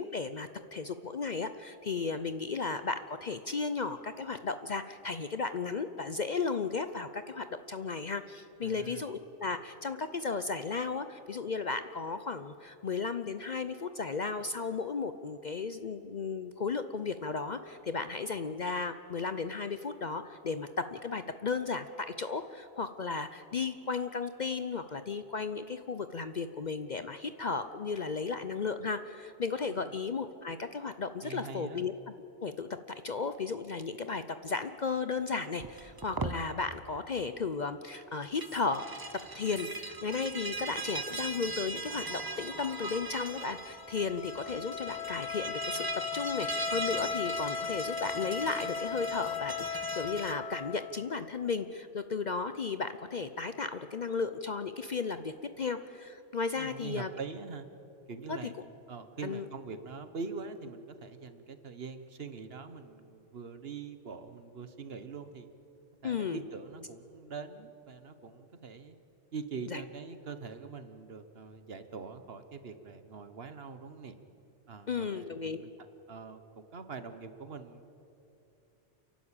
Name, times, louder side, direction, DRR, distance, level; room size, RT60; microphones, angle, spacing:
voice 1, 0.0-31.9 32.4-32.7 33.0-39.0 39.3-45.9 46.1-57.1 58.3-58.4 59.2-59.4 66.0-66.4 69.7-69.8 74.9-75.6, left 4 dB, 45° left, 10 dB, 0.6 m, -35 dB
voice 2, 8.6-9.1 29.7-29.9 31.2-31.8 56.5-57.6 58.1-58.5 58.9-65.5 66.0-69.0 69.3-74.2 74.7-75.7 76.1-77.8, right 5 dB, 55° right, 10 dB, 1.3 m, -43 dB
sound 1, 35.6-36.4 38.2-50.3, right 3 dB, 25° right, 0.7 m, -40 dB
Wind instrument woodwind instrument, 43.2-51.2, left 7 dB, 70° left, 1.0 m, -37 dB
29.5 x 11.5 x 8.8 m, 3.0 s
omnidirectional pair, 1.2 m